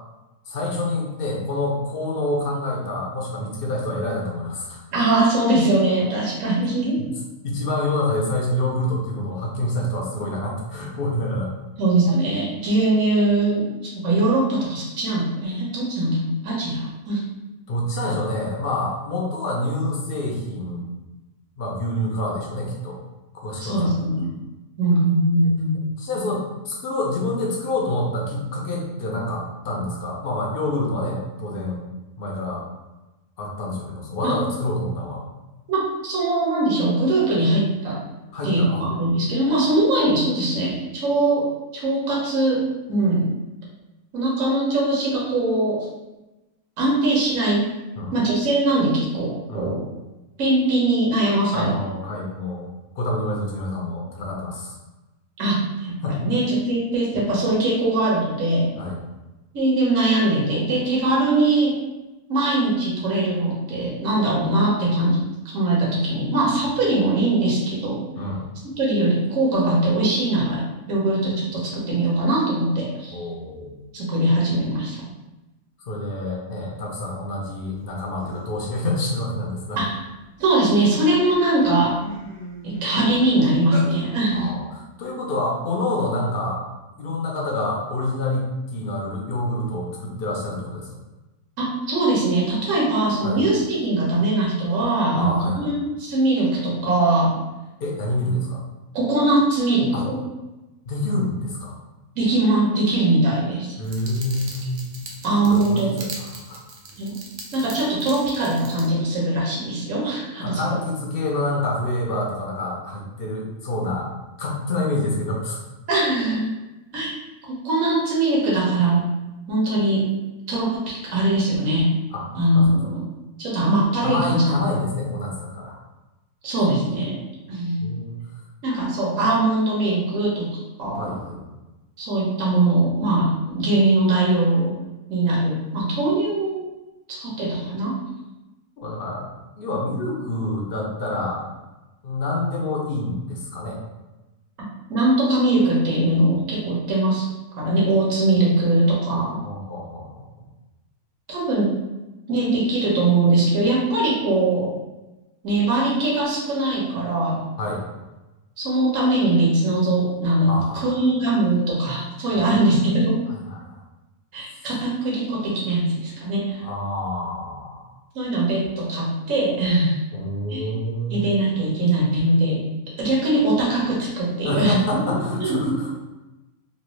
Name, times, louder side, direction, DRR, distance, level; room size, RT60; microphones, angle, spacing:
voice 1, 0.5-4.8 7.4-11.5 17.7-20.9 21.6-23.0 23.3-24.0 25.4-25.5 26.0-31.8 32.2-32.6 33.4-35.2 38.3-38.9 48.0-48.1 49.5-49.7 51.5-52.7 53.0-54.7 56.0-56.2 58.8-59.0 68.2-68.5 73.1-73.9 75.8-79.8 84.3-86.6 87.0-90.9 93.2-93.4 95.1-95.6 97.8-98.6 99.9-100.0 100.8-101.7 103.8-104.8 105.5-106.6 110.4-114.1 114.4-115.6 122.1-122.2 122.5-122.8 124.0-125.8 127.8-128.2 131.0-131.5 138.8-139.3 139.6-141.5 142.0-143.8 149.4-150.3 157.6-157.8 160.4-160.9 162.3-162.4 163.5-163.8 166.6-167.9 170.1-171.2 174.4-175.9, left 1 dB, 60° left, -1 dB, 0.6 m, -27 dB
voice 2, 4.9-7.0 11.8-17.2 23.6-24.3 24.8-25.7 34.2-34.3 35.7-38.0 38.4-41.4 41.7-42.6 42.9-43.2 44.1-45.8 46.8-47.7 48.1-49.3 49.5-49.8 50.4-51.7 55.4-58.7 59.5-61.7 62.3-65.2 65.4-68.0 68.8-70.6 70.9-73.2 73.9-75.0 79.8-80.0 80.4-82.0 82.6-84.5 91.6-97.3 98.9-100.2 102.2-103.8 105.2-105.9 107.0-107.1 107.5-110.6 115.9-116.5 116.9-117.1 117.5-119.0 119.5-120.0 120.5-121.9 122.3-123.0 123.4-124.6 126.4-127.2 127.5-127.9 128.6-131.1 132.0-134.7 135.1-136.6 137.2-137.9 144.9-147.2 147.6-149.4 151.3-151.7 152.3-154.7 155.4-157.4 158.6-163.2 164.3-166.6 168.1-170.0 170.5-170.7 171.1-172.6 173.0-174.7 175.1-175.2 175.4-175.7, right 2 dB, 60° right, -4 dB, 1.3 m, -21 dB
sound 1, 77.8-77.9 78.2-78.6 79.1-80.6 81.2-81.4 81.7-83.9, equal, 15° left, 0.4 m, -38 dB
fire crackling loop, 103.8-108.9, right 3 dB, 80° right, 1.1 m, -40 dB
3.2 x 2.6 x 3.0 m, 1.1 s
omnidirectional pair, 1.6 m